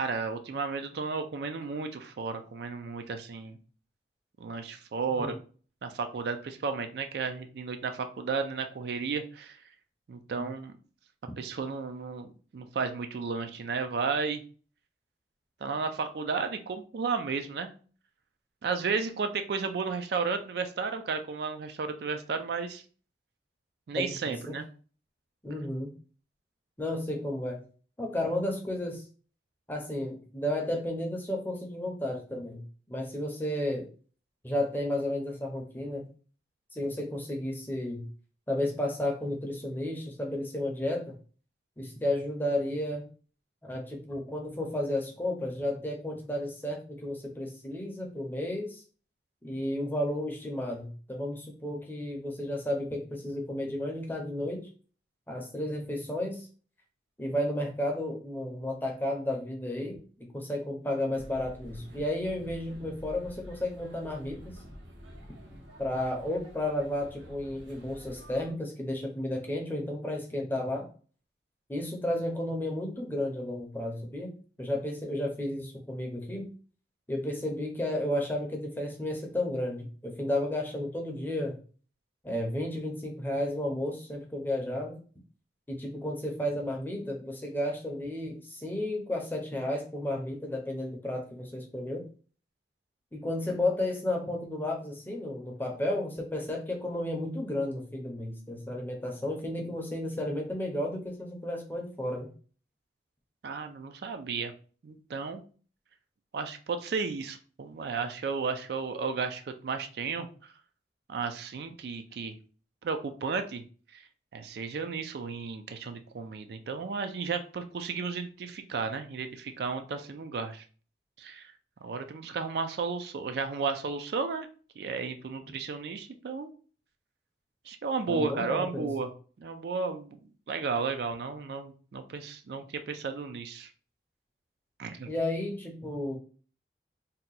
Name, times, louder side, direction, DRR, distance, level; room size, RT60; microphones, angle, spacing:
voice 1, 0.0-3.6 4.4-5.3 5.8-9.6 10.1-10.7 11.4-12.3 12.5-14.4 15.6-17.7 18.6-22.8 23.9-24.7 103.4-104.5 104.8-105.4 106.3-110.5 111.1-112.4 112.8-113.6 113.9-114.0 114.3-120.6 121.2-121.5 121.8-124.5 124.8-126.5 127.7-129.1 129.4-130.2 130.5-133.7 134.8-135.1, right 5 dB, 60° right, 7 dB, 0.3 m, -33 dB
voice 2, 23.9-24.6 25.4-25.9 26.8-27.6 28.0-29.0 29.7-33.8 34.4-36.0 36.7-38.1 38.5-41.1 41.8-43.0 43.6-48.8 49.4-54.7 55.3-56.5 57.2-64.6 65.8-70.9 71.7-76.5 77.1-81.6 82.2-85.0 85.7-92.0 93.1-102.3 128.1-128.9 135.1-136.2, left 1 dB, 10° left, 1 dB, 0.6 m, -33 dB
sound 1, 61.1-68.5, equal, 85° right, 1.0 m, -49 dB
2.7 x 2.2 x 3.9 m, 0.40 s
head